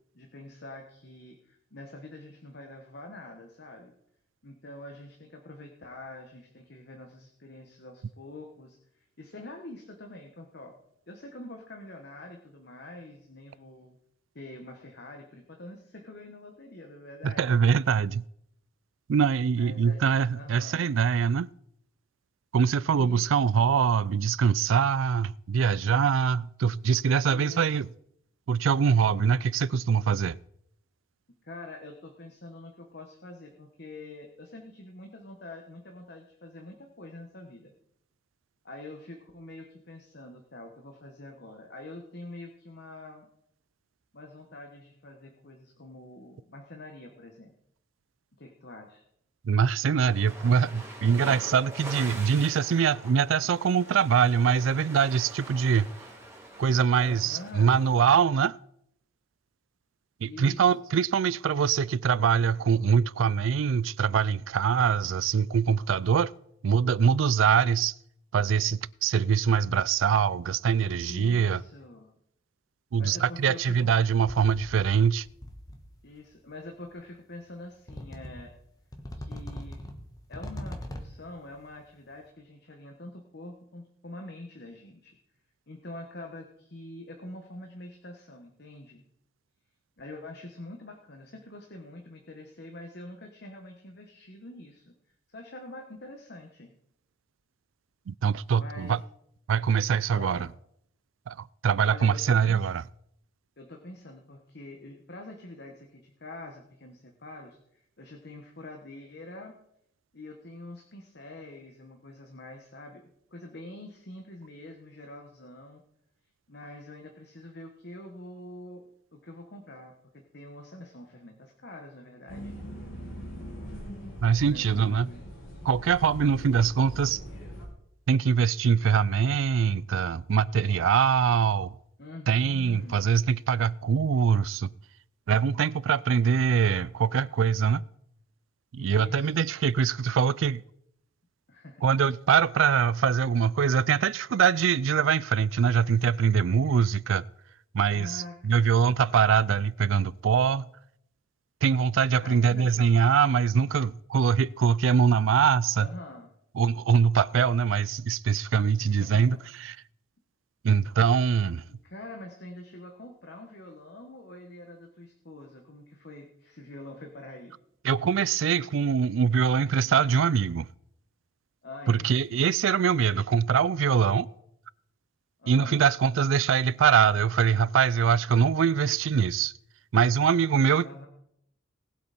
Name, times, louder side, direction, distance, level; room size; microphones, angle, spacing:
voice 1, 0.1-3.9 4.4-10.7 11.1-14.0 14.3-17.5 19.6-20.0 20.3-20.9 22.9-23.5 27.2-27.9 31.4-37.7 38.6-43.3 44.1-47.5 48.4-49.0 57.0-57.8 60.2-60.7 71.0-72.1 73.0-73.9 76.0-78.5 79.1-79.8 80.3-85.2 85.7-89.0 90.0-94.9 95.3-96.7 98.5-99.0 100.1-100.5 101.8-102.7 103.6-107.6 108.0-109.5 110.1-113.0 113.3-115.8 116.5-122.5 124.4-125.3 126.3-127.0 132.0-133.1 138.8-139.4 141.5-141.8 147.9-148.9 152.2-152.8 155.8-156.3 158.8-159.2 161.7-167.6 171.6-172.5 175.4-175.9 180.8-181.1, left 1 dB, 55° left, 1.4 m, -45 dB
voice 2, 17.2-18.2 19.1-21.5 22.5-27.9 28.5-30.4 49.4-55.9 56.6-58.6 60.2-66.3 66.6-67.9 68.3-71.6 72.9-75.3 98.1-99.0 99.5-100.5 101.3-102.8 124.2-125.1 125.6-127.2 128.1-131.8 132.3-134.7 135.3-137.8 138.7-140.6 141.8-147.2 147.7-150.7 151.6-155.9 156.6-159.4 159.6-159.7 160.6-161.6 167.8-170.7 171.9-174.3 175.5-179.5 179.9-180.9, right 7 dB, 75° right, 0.4 m, -23 dB
sound 1, 50.1-58.0, right 1 dB, 15° right, 2.4 m, -44 dB
sound 2, 74.2-75.0 75.3-76.0 76.9-77.0 77.9-78.6 78.9-81.3, equal, 20° left, 1.3 m, -41 dB
sound 3, 122.3-127.6, equal, 85° left, 5.1 m, -41 dB
19.0 x 8.1 x 4.3 m
head